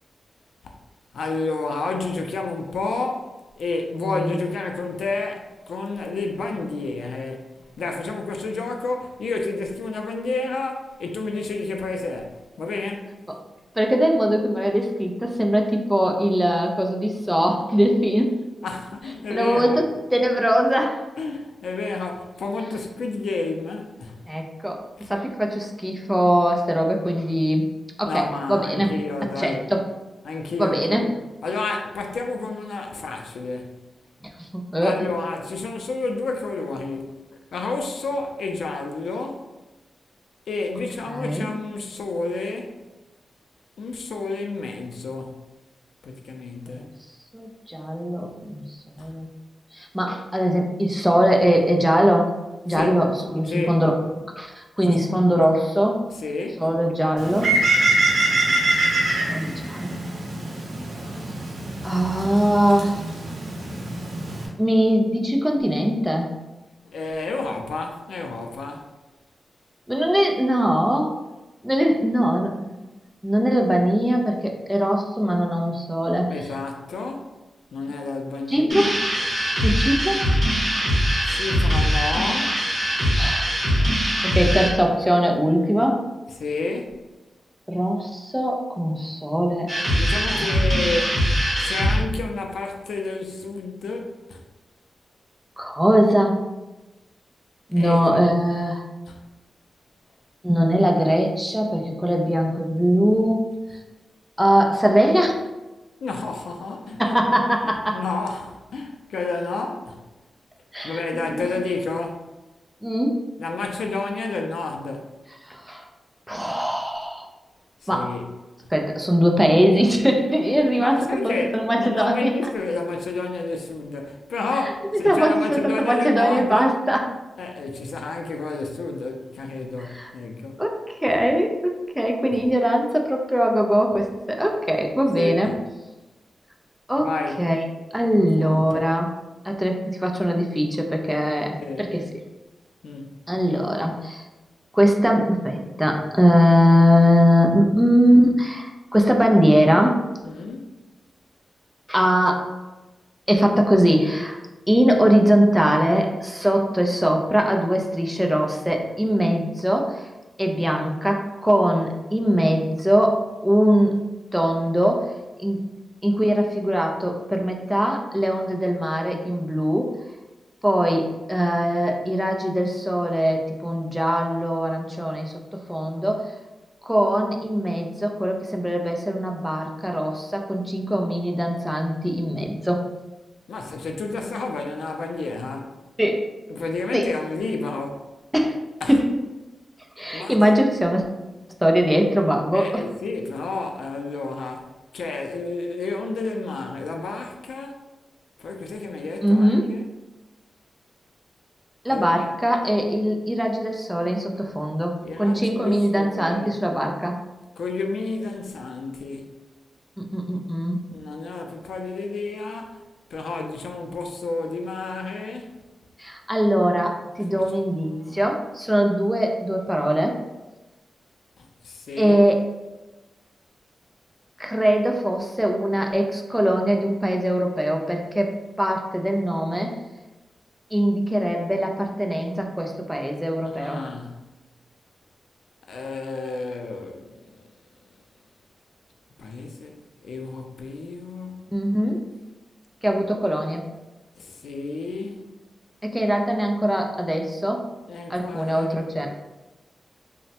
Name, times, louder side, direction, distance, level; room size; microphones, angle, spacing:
voice 1, 1.1-13.2 18.6-19.8 21.2-24.2 25.0-25.1 28.1-29.7 30.2-31.1 31.4-33.8 34.8-37.2 37.5-39.5 40.5-42.8 43.8-45.4 46.0-46.9 49.0-49.1 52.7-53.0 53.4-53.8 54.8-55.2 56.2-56.7 66.8-68.9 76.3-77.3 77.7-79.0 81.2-82.6 86.4-87.0 90.0-91.3 91.6-94.4 97.8-98.0 99.1-99.2 106.0-107.0 107.9-110.0 110.8-112.3 113.4-115.1 117.8-118.3 120.8-126.7 127.4-130.6 135.2-135.4 137.0-137.4 138.1-138.9 141.6-141.9 142.8-143.2 150.2-150.7 183.5-185.8 186.5-188.1 188.8-189.0 190.1-190.4 192.5-197.8 198.4-199.9 201.9-202.3 205.0-206.5 207.6-209.4 210.9-212.8 213.1-215.6 217.3-217.4 217.9-218.2 221.4-222.2 233.4-234.2 235.7-237.4 239.2-239.8 240.0-241.5 244.2-245.2 247.9-248.7 249.0-249.1, left 3 dB, 90° left, 0.3 m, -30 dB
voice 2, 4.0-4.4 13.7-18.4 19.3-19.9 20.1-21.0 24.3-24.8 25.1-27.7 28.0-28.9 29.4-29.9 30.6-31.1 34.2-35.0 41.1-41.5 46.8-46.9 47.3-49.3 49.7-52.4 52.7-54.0 54.4-56.1 56.6-57.6 59.0-60.2 61.8-63.0 64.6-66.3 69.9-71.2 71.6-72.7 73.2-76.4 78.5-79.0 79.6-80.3 83.1-83.5 83.8-84.0 84.2-86.1 87.7-89.7 90.3-90.5 95.6-96.4 97.7-98.8 100.4-103.8 104.4-105.4 107.0-108.0 110.7-111.3 112.8-113.3 115.4-115.9 116.3-117.3 117.9-118.1 118.7-122.3 124.9-127.0 129.8-130.1 130.6-135.5 136.9-137.1 137.4-137.6 137.9-139.1 139.4-142.1 143.3-144.3 144.7-150.1 151.9-152.6 153.3-154.4 154.7-160.1 160.4-164.0 164.3-165.1 165.4-165.7 166.0-169.9 170.6-176.3 176.9-182.9 186.0-186.3 186.9-187.1 188.3-188.5 188.9-189.1 190.0-191.0 191.6-192.8 199.2-199.8 201.8-207.2 210.0-210.9 216.0-220.2 222.0-222.4 224.4-229.8 230.7-233.8 241.5-242.1 242.8-243.7 245.8-247.6 248.1-249.1, equal, 5° right, 0.3 m, -21 dB
Bird, 57.2-64.5, right 2 dB, 70° right, 0.6 m, -24 dB
sound 1, 78.7-84.7 89.7-92.0, equal, 25° right, 0.9 m, -22 dB
3.1 x 2.0 x 2.7 m
wide cardioid pair, 120°, 0 cm